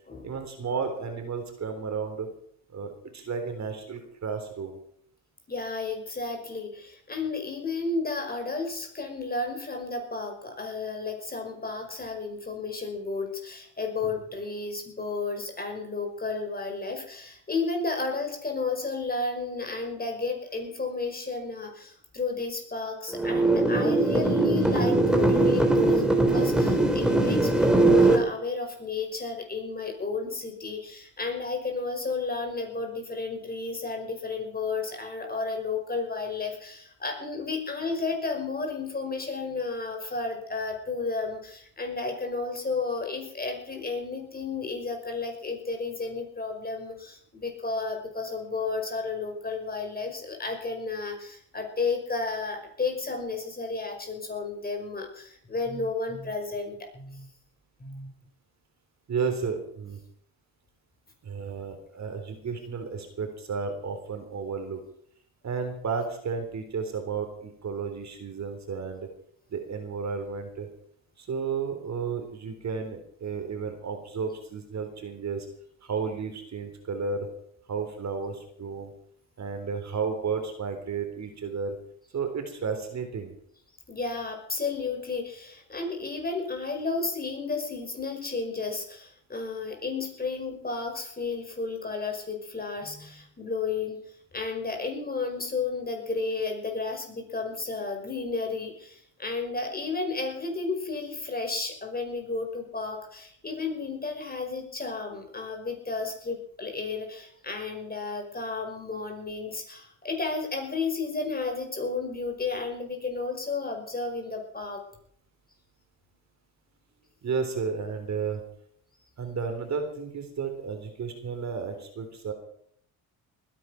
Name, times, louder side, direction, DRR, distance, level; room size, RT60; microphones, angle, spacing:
voice 1, 0.2-2.3 2.7-4.8 59.1-60.0 61.2-64.8 65.4-69.1 69.5-70.7 71.2-75.5 75.8-77.3 77.7-78.9 79.4-81.8 82.1-83.3 117.2-118.4 119.2-122.3, right 5 dB, 45° right, 6 dB, 3.7 m, -32 dB
voice 2, 5.5-57.3 57.8-58.1 83.9-94.0 94.3-114.8, left 3 dB, 25° left, 4 dB, 5.3 m, -32 dB
sound 1, 23.1-28.2, right 2 dB, ahead, 3.5 m, -21 dB
20.0 x 10.0 x 5.9 m, 0.67 s
supercardioid pair, 85°, 38 cm